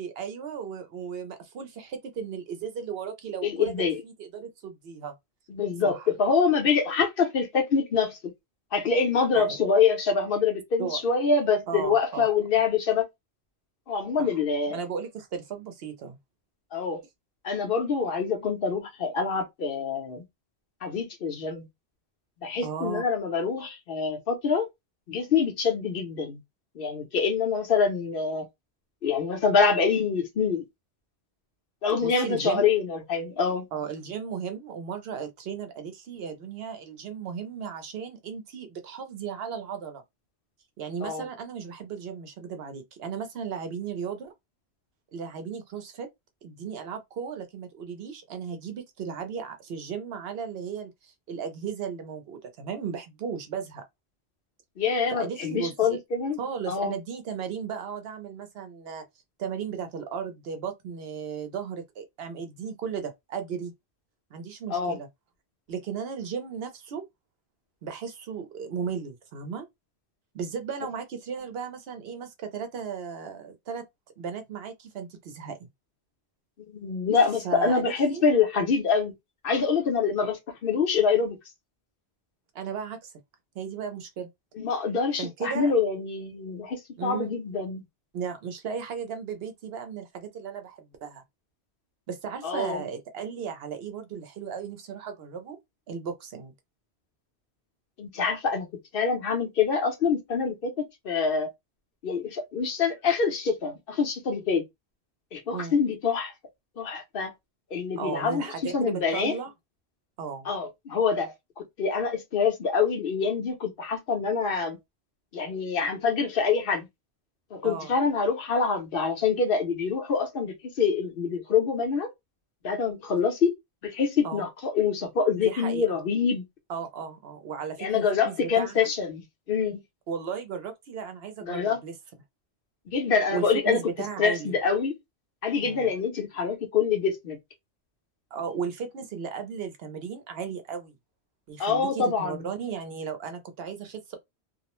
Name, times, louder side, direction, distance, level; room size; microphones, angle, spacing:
voice 1, 0.0-3.7 4.0-5.1 5.8-6.1 9.3-9.6 10.8-11.0 11.7-12.3 14.2-14.4 14.7-16.2 22.6-23.0 32.0-32.7 33.7-40.0 40.8-44.3 45.1-46.1 46.4-53.8 55.1-56.0 56.4-59.0 59.4-63.7 64.3-65.1 65.7-67.0 67.8-69.7 70.3-73.8 74.2-75.7 77.4-78.3 82.5-83.1 83.5-84.3 85.1-85.7 87.0-87.4 88.1-91.2 92.1-95.6 95.9-96.5 105.5-105.8 108.0-109.5 110.2-110.5 117.6-117.9 124.2-124.5 125.4-125.9 126.7-128.9 130.1-131.9 133.3-134.5 135.6-135.9 138.3-140.9 141.5-144.2, right 6 dB, 70° right, 0.8 m, -35 dB
voice 2, 3.4-4.0 5.5-8.2 8.7-13.0 13.9-14.8 16.7-17.0 17.4-20.2 20.8-21.7 22.4-24.7 25.1-26.4 26.8-28.4 29.0-30.6 31.8-33.7 41.0-41.2 54.8-56.4 56.7-56.9 64.7-65.0 76.7-79.1 79.4-81.4 84.6-87.8 92.4-92.9 98.0-98.7 98.9-101.5 102.0-104.6 105.3-106.3 106.8-107.3 107.7-109.4 110.4-114.8 115.3-116.9 117.5-122.1 122.6-123.5 123.8-126.4 127.8-129.8 131.4-131.8 132.9-133.8 134.2-134.9 135.4-137.4 141.6-142.5, left 5 dB, 60° left, 0.8 m, -25 dB
2.4 x 2.0 x 2.9 m
omnidirectional pair, 1.1 m